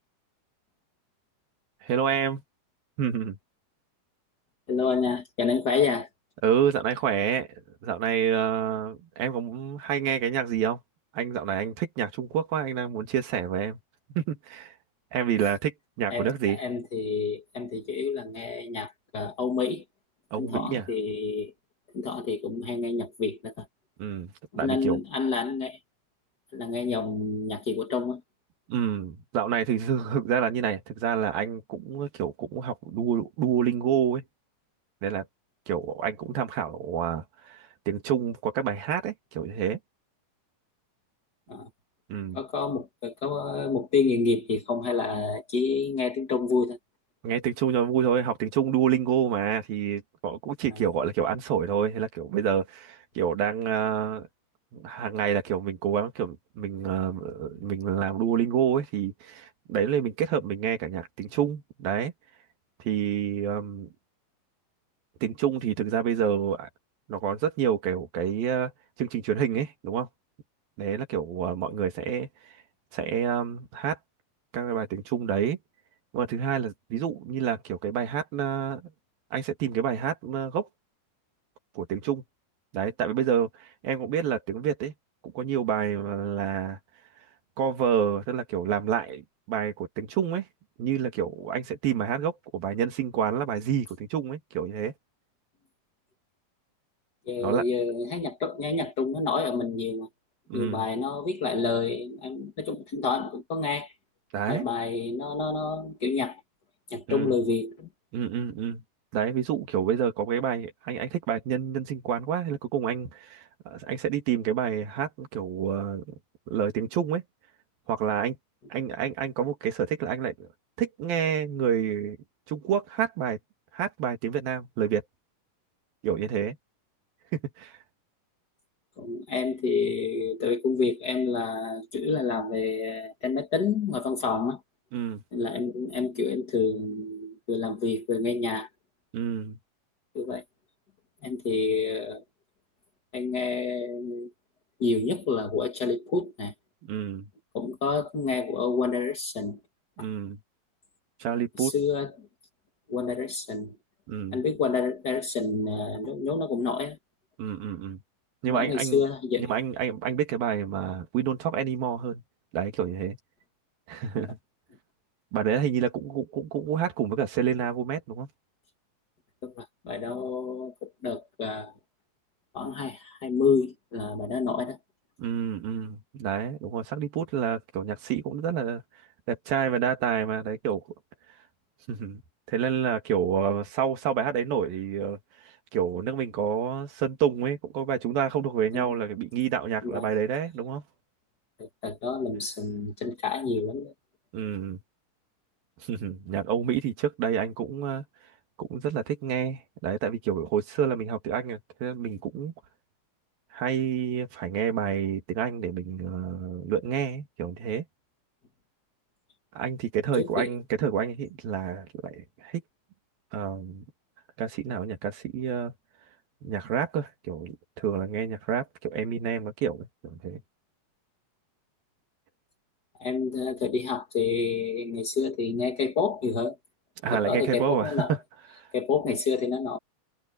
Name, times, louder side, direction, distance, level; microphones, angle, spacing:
voice 1, 1.8-2.4 3.0-3.4 6.4-10.8 11.1-13.8 14.1-14.8 15.1-16.6 20.3-20.8 24.0-25.0 28.7-34.2 35.0-35.3 35.7-39.8 42.1-42.4 47.2-54.3 54.7-62.1 62.8-63.9 65.2-66.7 67.1-68.7 69.0-70.1 70.8-72.3 72.9-74.0 74.5-75.6 76.1-78.9 79.3-80.7 81.8-82.2 82.7-84.9 85.2-86.8 87.6-90.5 90.8-94.9 97.4-97.6 100.5-100.8 104.3-104.7 107.1-107.3 108.1-108.8 109.1-116.1 116.5-117.2 117.9-118.4 118.7-120.5 120.8-122.2 122.5-123.4 123.7-125.0 126.0-126.6 127.3-127.8 134.9-135.2 139.1-139.6 146.9-147.3 150.0-150.4 151.2-151.7 154.1-154.4 157.4-158.0 158.4-159.0 159.4-162.2 162.5-163.2 163.9-164.4 165.3-168.3 175.2-178.8 179.3-180.8 181.9-182.2 182.5-185.2 185.5-190.8 194.3-194.8 195.8-198.0 198.6-202.5 203.5-207.8 209.6-212.6 213.3-213.8 214.4-215.7 216.4-220.4 227.0-228.2 228.6-228.7, right 8 dB, 90° right, 4.0 m, -28 dB
voice 2, 4.7-6.1 16.1-19.8 20.4-21.5 21.9-23.7 24.5-25.8 26.5-28.2 41.5-41.7 42.3-46.8 50.7-50.9 97.3-100.1 100.5-103.9 104.5-106.4 106.9-107.9 129.0-134.6 135.3-138.7 140.1-140.4 141.2-142.2 143.1-144.3 144.8-146.5 147.5-149.6 151.6-152.3 152.9-153.8 154.3-157.0 158.5-159.5 164.2-164.3 169.4-171.7 172.5-174.8 188.7-188.9 189.8-190.1 191.6-193.9 210.1-210.5 223.0-226.6 227.1-228.2 228.7-229.8, left 5 dB, 35° left, 2.0 m, -28 dB
omnidirectional pair, 4.0 m